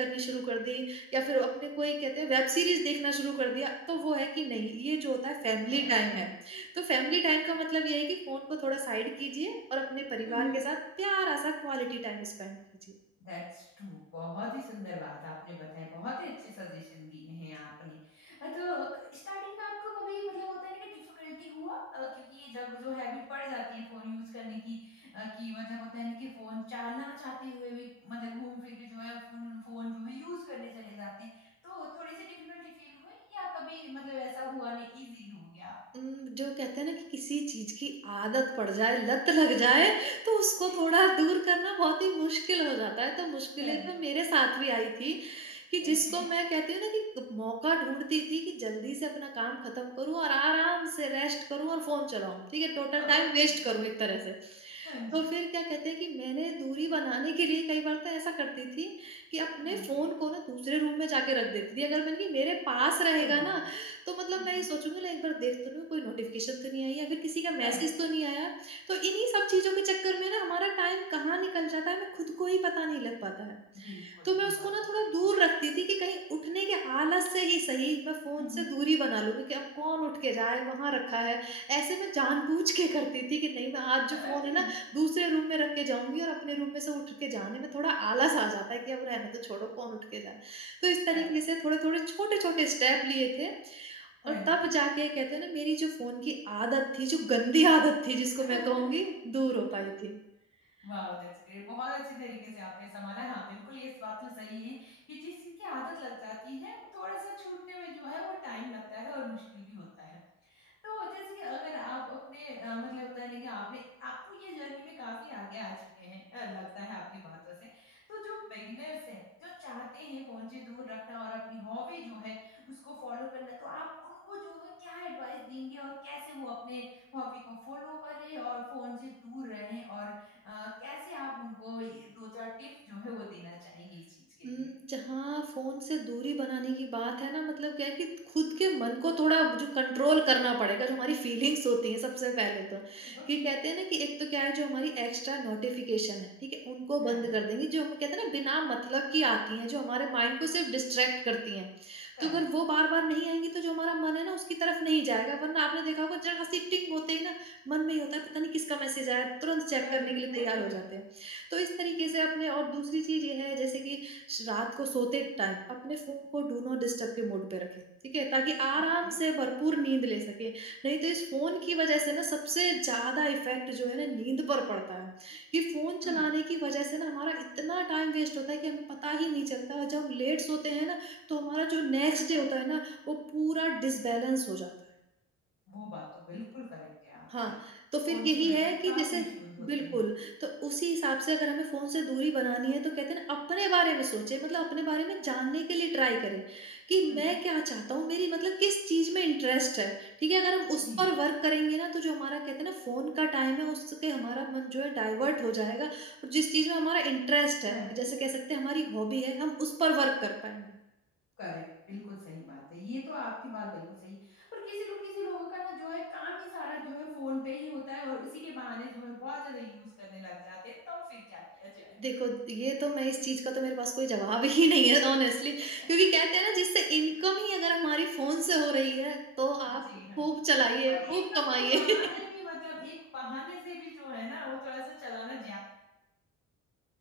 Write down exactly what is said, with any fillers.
करनी शुरू कर दी या फिर अपने कोई कहते हैं वेब सीरीज़ देखना शुरू कर दिया, तो वो है कि नहीं, ये जो होता है फैमिली टाइम है। तो फैमिली टाइम का मतलब ये है कि फ़ोन को थोड़ा साइड कीजिए और अपने परिवार के साथ प्यारा-सा क्वालिटी टाइम स्पेंड कीजिए। That's true. बहुत ही सुंदर बात आपने बताई, बहुत ही अच्छे सजेशन दिए हैं आपने। अ, तो स्टार्टिंग में आपको कभी मतलब होता है ना कि डिफिकल्टी हुआ, अ, क्योंकि जब जो हैबिट पड़ जाती है फ़ोन यूज़ करने की, अ, कि मतलब होता है ना कि फ़ोन चा ना चाहते हुए भी मतलब घूम फिर के जो है फ़ोन फ़ोन जो है यूज़ करने चले जाते हैं। तो थोड़ी-सी डिफिकल्टी फ़ील हुई या कभी मतलब ऐसा हुआ नहीं, ईज़िली हो गया? उम, जो कहते हैं ना कि किसी चीज़ की आदत पड़ जाए, लत लग जाए, तो उसको थोड़ा दूर करना बहुत ही मुश्किल हो जाता है। तो मुश्किलें तो करेक्ट। मेरे साथ भी आई थी कि जिसको ओके। मैं कहती हूँ ना कि मौका ढूँढती थी कि जल्दी से अपना काम खत्म करूँ और आराम से रेस्ट करूँ और फ़ोन चलाऊँ, ठीक है? Total time okay. वेस्ट करूँ एक तरह से। हाँ तो जी। फिर क्या कहते हैं कि मैंने दूरी बनाने के लिए कई बार तो ऐसा करती थी कि अपने हाँ जी। फ़ोन को ना दूसरे रूम में जाके रख देती थी। अगर मैंने कि मेरे पास रहेगा ना, ओह! तो मतलब मैं ये सोचूँगी ना, एक बार देख तो लूँ कोई नोटिफ़िकेशन तो नहीं आई या फिर किसी का करेक्ट। मैसेज तो नहीं आया। तो इन्हीं सब चीज़ों के चक्कर में ना हमारा टाइम कहाँ निकल जाता है, हमें खुद को ही पता नहीं लग पाता है। बिल्कुल, तो मैं सही उसको बात ना है। थोड़ा दूर रखती थी कि कहीं उठने के आलस से ही सही मैं फ़ोन हुँ, से हुँ। दूरी बना लूँगी कि अब कौन उठ के जाए, वहाँ रखा है। ऐसे मैं जानबूझ के करती थी कि नहीं, मैं आज जो फ़ोन है ना दूसरे रूम में रख के जाऊँगी और अपने रूम में से उठ के जाने में थोड़ा आलस आ जाता है कि अब रहने दो, छोड़ो, कौन उठ के जाए। तो इस करेक्ट। तरीके से थोड़े-थोड़े छोटे-छोटे स्टेप लिए थे और हाँ तब जी। जाके कहते हैं ना मेरी जो फ़ोन की आदत थी, जो गंदी आदत थी जिसको मैं कहूँगी, दूर हो पाई थी। वाओ! That's great. बहुत अच्छी तरीके से आपने सँभाला। हाँ, बिल्कुल ये इस बात तो सही है कि जिस चीज़ की आदत लग जाती है, वो थोड़ा-सा छूटने में जो है वो टाइम लगता है और मुश्किल भी होता है। तो जैसे कि अगर आप अपने अ, मतलब होता है ना कि आपने आप तो ये जर्नी में काफ़ी आगे आ चुके हैं, अ, लगता है आपकी बातों से। तो जो बिगिनर्स हैं, जो चाहते हैं फ़ोन से दूर रखना और अपनी हॉबी जो है उसको फ़ॉलो करना, तो आप उनको जो है क्या एडवाइस देंगे और कैसे वो अपने हॉबी को फ़ॉलो करें और फ़ोन से दूर रहें, और अ, कैसे आप उनको ये दो चार टिप्स जो है वो देना चाहेंगे इस चीज़ के उम, लिए? जहाँ फ़ोन से दूरी बनाने की बात है ना, मतलब क्या है कि खुद के मन को थोड़ा जो कंट्रोल करना पड़ेगा, जो हमारी फीलिंग्स होती हैं सबसे पहले तो। कि ओके। कहते हैं ना कि एक तो क्या है, जो हमारी एक्स्ट्रा नोटिफ़िकेशन है, ठीक है? उनको हाँ बंद कर जी। देंगे, जो हमें कहते हैं ना बिना मतलब की आती हैं, जो हमारे माइंड को सिर्फ़ डिस्ट्रैक्ट करती हैं। तो अगर करेक्ट। वो बार-बार नहीं आएँगी तो जो हमारा मन है ना उसकी तरफ नहीं जाएगा, वरना आपने देखा होगा ज़रा-सी टिंग होते ही ना मन में ये होता है पता नहीं किसका मैसेज आया, तुरंत चेक करने के लिए तैयार हो एग्ज़ैक्टली। जाते हैं। तो इस तरीके से अपने, और दूसरी चीज़ ये है जैसे कि श रात को सोते टाइम अपने फ़ोन को डू नॉट डिस्टर्ब के मोड पे रखें, ठीक है? ताकि आराम ओके। से भरपूर नींद ले सकें। नहीं तो इस फ़ोन की वज़ह से ना सबसे ज़्यादा इफ़ेक्ट जो है ना नींद पर पड़ता है, कि फ़ोन हुँ। चलाने की वज़ह से ना हमारा इतना टाइम वेस्ट होता है कि हमें पता ही नहीं चलता, और जब हम लेट सोते हैं ना, तो हमारा जो नेक्स्ट डे होता है ना, वो पूरा डिसबैलेंस हो जाता है। वो बात तो बिल्कुल करेक्ट है आपकी। हाँ, तो फिर फ़ोन की यही वज़ह है से कि काफ़ी जैसे इश्यूज़ होते हैं। बिल्कुल, तो उसी हिसाब से अगर हमें फ़ोन से दूरी बनानी है तो कहते हैं ना अपने बारे में सोचें, मतलब अपने बारे में जानने के लिए ट्राई करें कि हुँ, मैं हुँ। क्या चाहता हूँ, मेरी मतलब किस चीज़ में इंटरेस्ट है, ठीक है? अगर हम उस पर जी। वर्क करेंगे ना, तो जो हमारा कहते हैं ना फ़ोन का टाइम है उससे हमारा मन जो है डाइवर्ट हो जाएगा, और जिस चीज़ में हमारा इंटरेस्ट है, हाँ जी। जैसे कह सकते हैं हमारी हॉबी है, हम उस पर वर्क कर पाएँगे। करेक्ट, बिल्कुल सही बात है। ये तो आपकी बात बिल्कुल सही। पर किसी लोग किसी लोगों का ना जो है काम ही सारा जो है फ़ोन पे ही होता है और उसी के बहाने जो है बहुत ज़्यादा यूज़ करने लग जाते हैं, तब फिर क्या किया जाए? देखो, ये तो मैं इस चीज़ का तो मेरे पास कोई जवाब ही नहीं है ऑनेस्टली, क्योंकि कहते हैं ना जिससे इनकम ही अगर हमारी फ़ोन से हो रही है, तो आप जी हाँ। खूब चलाइए, पर खूब इनकम के कमाइए। बहाने भी मतलब एक बहाने से भी जो है ना वो थोड़ा-सा चलाना ज्या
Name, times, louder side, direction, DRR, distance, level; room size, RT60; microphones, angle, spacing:
voice 1, 0.0-12.6 35.9-100.1 134.4-165.6 165.8-167.7 168.1-184.7 187.3-189.3 189.6-210.7 222.0-229.8 230.2-232.0, right 3 dB, 20° right, 4 dB, 0.4 m, -30 dB
voice 2, 5.6-6.2 10.2-10.6 13.2-35.7 39.4-39.8 40.7-40.8 43.6-43.9 45.8-46.3 53.0-53.3 54.8-55.3 59.6-60.1 63.2-63.7 64.3-64.7 67.6-67.8 73.8-74.7 75.0-75.1 78.4-78.7 84.1-84.7 91.1-91.2 94.2-94.5 98.5-99.0 99.7-99.8 100.8-134.7 143.0-143.6 147.0-147.3 152.1-152.4 159.8-160.8 168.7-169.2 171.5-171.8 176.0-176.2 182.3-182.5 185.7-187.5 188.1-190.0 197.1-197.4 200.8-201.1 207.7-208.1 211.4-222.0 225.8-225.9 226.4-226.5 229.7-230.2 230.9-235.6, left 2 dB, 60° left, -7 dB, 0.9 m, -41 dB
2.8 x 2.1 x 3.6 m, 0.89 s
cardioid pair, 90°, 30 cm